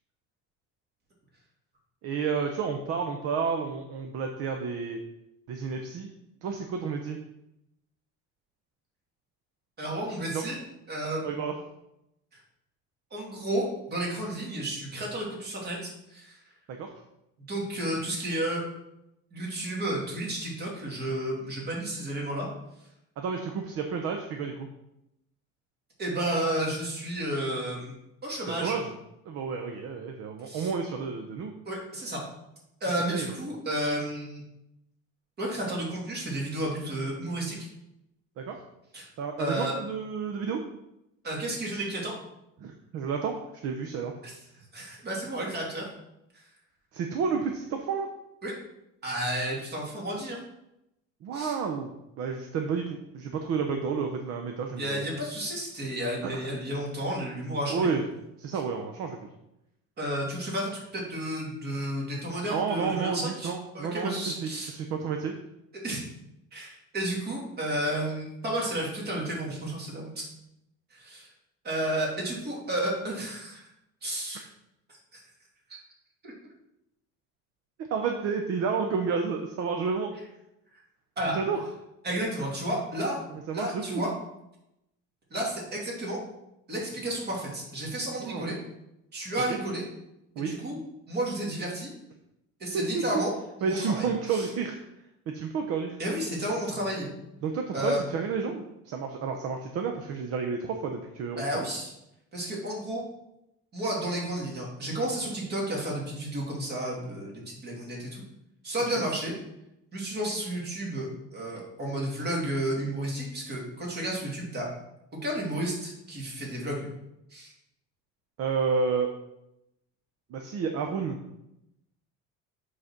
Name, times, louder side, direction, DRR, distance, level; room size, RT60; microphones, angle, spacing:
voice 1, 2.0-5.0 5.5-6.1 6.4-7.2 10.2-10.4 11.2-11.5 16.7-16.9 23.2-24.7 28.5-28.9 29.3-31.5 33.1-33.3 38.4-38.6 39.2-40.6 42.6-44.1 46.9-48.1 51.2-55.0 56.2-56.5 57.7-58.0 58.4-59.2 62.5-65.3 77.9-80.1 81.3-81.6 83.3-84.0 88.2-88.5 89.5-89.6 90.4-90.5 92.7-93.0 93.6-94.8 95.3-96.0 97.4-101.6 109.0-109.1 118.4-119.1 120.3-121.2, right 5 dB, 55° right, 4 dB, 0.8 m, -31 dB
voice 2, 9.8-10.6 10.9-11.3 12.3-12.4 13.1-16.4 17.5-18.6 19.3-22.5 26.0-27.9 28.2-28.7 30.4-30.7 31.6-32.2 32.8-34.4 35.4-37.6 38.9-39.1 39.4-39.7 41.2-42.1 44.2-44.3 44.7-45.9 48.4-48.5 49.0-50.4 51.3-51.6 54.8-57.9 60.0-64.7 65.7-66.0 66.5-70.2 70.9-71.3 71.6-73.7 74.0-74.4 75.1-75.2 76.2-76.3 81.2-81.4 82.0-83.2 83.5-84.1 85.3-86.2 86.7-88.5 89.1-89.8 90.4-90.8 91.1-91.9 92.6-93.3 93.6-94.5 96.0-97.1 97.7-98.0 101.4-101.9 102.3-103.0 103.7-108.2 108.6-109.3 109.9-114.7 115.2-116.9 117.3-117.5, right 1 dB, 35° right, -3 dB, 2.6 m, -32 dB
7.6 x 4.2 x 5.9 m, 0.86 s
cardioid pair, 160°, 29 cm